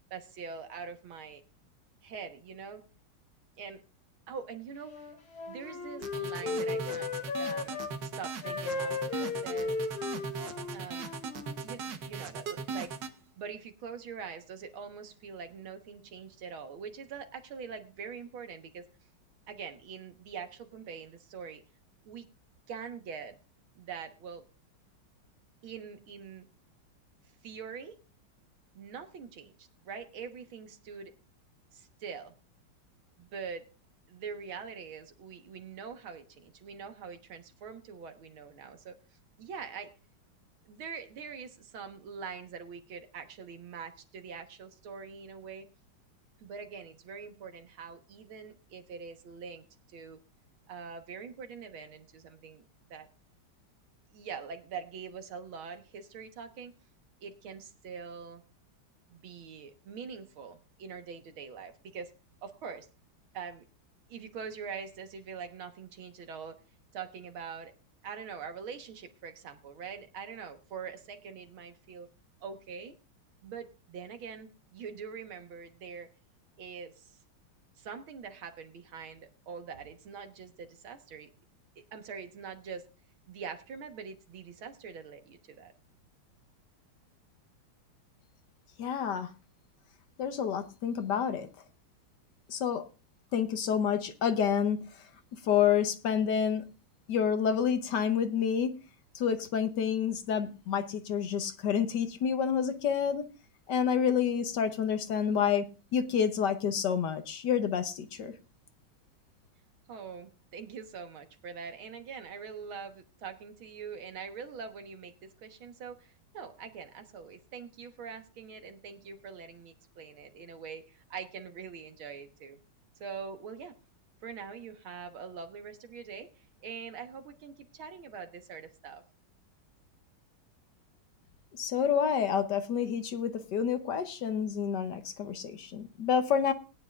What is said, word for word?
Bastille out of my head, you know? And oh, and you know, there's this line that I cannot um, stop thinking of that says, um, you, you know, that, like, but if you close your eyes, does it almost feel like nothing changed at all? Which is uh, actually like very important because, again, in the actual Pompeii, in the story, we can get that, well, in in theory, nothing changed, right? Everything stood still. But the reality is we we know how it changed. We know how it transformed to what we know now. So yeah, I there there is some lines that we could actually match to the actual story in a way. But again, it's very important how even if it is linked to a very important event and to something that, yeah, like that gave us a lot history talking, it can still be meaningful in our day-to-day life because of course, um, if you close your eyes, does it feel like nothing changed at all? Talking about, I don't know, a relationship, for example, right? I don't know, for a second it might feel okay, but then again, you do remember there is something that happened behind all that. It's not just the disaster. I- I'm sorry, it's not just the aftermath, but it's the disaster that led you to that. Yeah, there's a lot to think about it. So, thank you so much again for spending your lovely time with me to explain things that my teachers just couldn't teach me when I was a kid. And I really start to understand why you kids like you so much. You're the best teacher. Oh, thank you so much for that. And again, I really love talking to you, and I really love when you make this question. So, no, again, as always, thank you for asking it, and thank you for letting me explain it in a way I can really enjoy it too. So, well, yeah, for now, you have a lovely rest of your day, and I hope we can keep chatting about this sort of stuff. So do I. I'll definitely hit you with a few new questions in our next conversation. But for now,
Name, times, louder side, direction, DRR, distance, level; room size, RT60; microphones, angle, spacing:
voice 1, 0.1-1.4 2.0-2.8 3.6-3.8 4.3-5.0 5.5-9.8 10.7-11.1 11.6-13.0 13.4-18.9 19.5-21.6 22.0-22.3 22.7-23.4 23.8-24.4 25.6-26.5 27.4-28.0 28.8-31.1 31.7-32.3 33.2-33.7 34.1-39.0 39.4-39.9 40.7-45.7 46.4-50.2 50.7-52.7 52.9-53.1 54.1-56.8 57.2-58.4 59.1-62.1 62.4-62.9 63.3-63.7 64.1-66.6 66.9-67.7 68.0-72.1 72.4-72.9 73.4-76.1 76.6-77.2 77.8-81.3 81.8-82.9 83.3-85.7 109.9-122.6 123.0-123.7 124.2-129.0, right 6 dB, 80° right, 7 dB, 2.1 m, -44 dB
Wind instrument woodwind instrument, 4.8-7.9 8.4-11.6, left 4 dB, 80° left, 3.3 m, -36 dB
sound 1, 6.0-13.1, right 5 dB, 60° right, 1.6 m, -38 dB
voice 2, 88.8-89.3 90.2-91.5 92.5-92.8 93.3-94.8 95.4-96.7 97.1-98.8 99.1-103.3 103.7-108.3 131.5-136.5, left 7 dB, 65° left, 9 dB, 1.4 m, -29 dB
20.0 x 9.8 x 2.4 m, 0.31 s
omnidirectional pair, 2.2 m